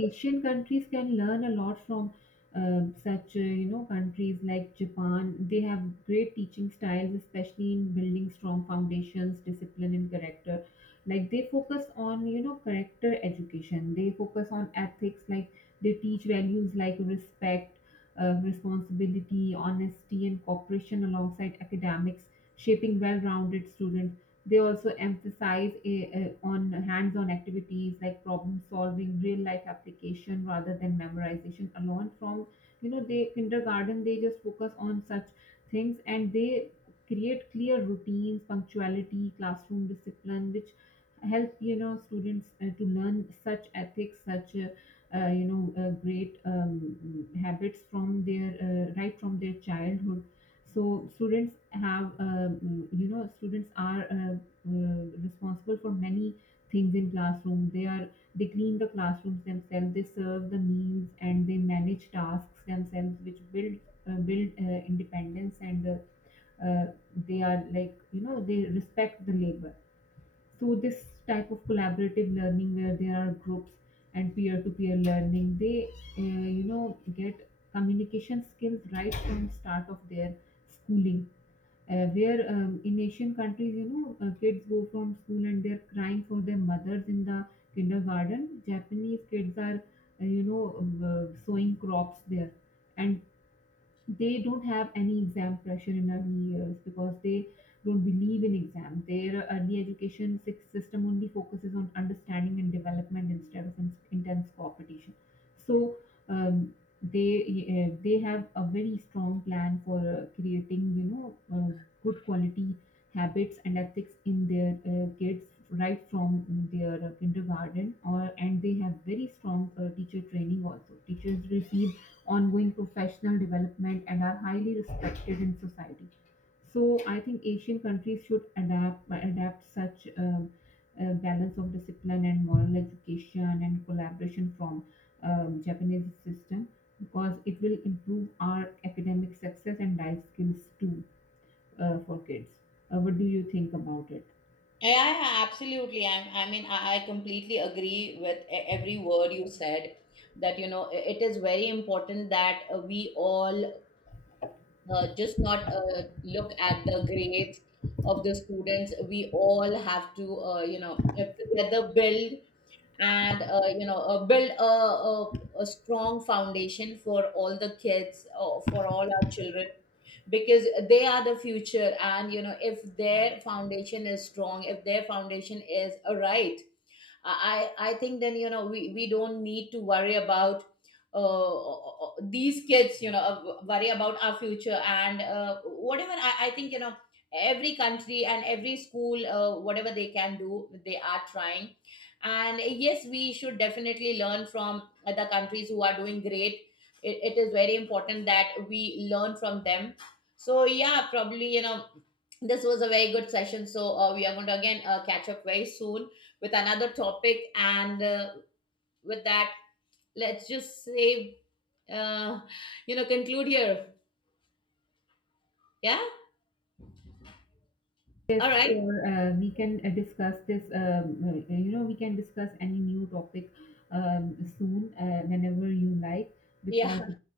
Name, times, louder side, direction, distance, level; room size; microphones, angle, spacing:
voice 1, 0.0-2.2 2.5-22.2 22.6-24.2 24.5-32.5 32.8-36.7 37.1-40.0 40.2-40.9 41.2-50.2 50.7-56.3 56.7-58.1 58.3-63.8 64.1-66.0 66.3-69.7 70.6-73.6 74.1-77.5 77.7-80.3 80.9-81.3 81.9-89.8 90.2-92.5 93.0-93.2 94.1-97.5 97.8-105.1 105.7-106.0 106.3-106.7 107.0-112.8 113.1-115.4 115.7-126.1 126.7-130.5 131.0-134.8 135.2-136.7 137.0-141.0 141.7-142.5 142.9-144.2 148.7-148.8 154.4-154.5 155.4-155.7 158.0-158.1 161.0-161.2 168.7-168.8 169.2-169.3 218.3-226.3 226.6-227.0, left 1 dB, 45° left, 1.0 m, -31 dB
voice 2, 144.8-149.9 150.4-153.8 154.9-157.5 158.0-162.4 163.0-169.7 170.1-176.6 177.0-180.7 181.1-187.0 187.3-196.6 197.0-200.1 200.4-201.9 202.4-206.1 206.4-208.4 209.0-209.6 210.2-211.3 211.9-213.9 215.8-216.2 216.8-216.9 217.2-217.4 218.4-218.8 226.7-227.1, left 3 dB, 30° left, 1.4 m, -28 dB
19.0 x 9.5 x 7.3 m
head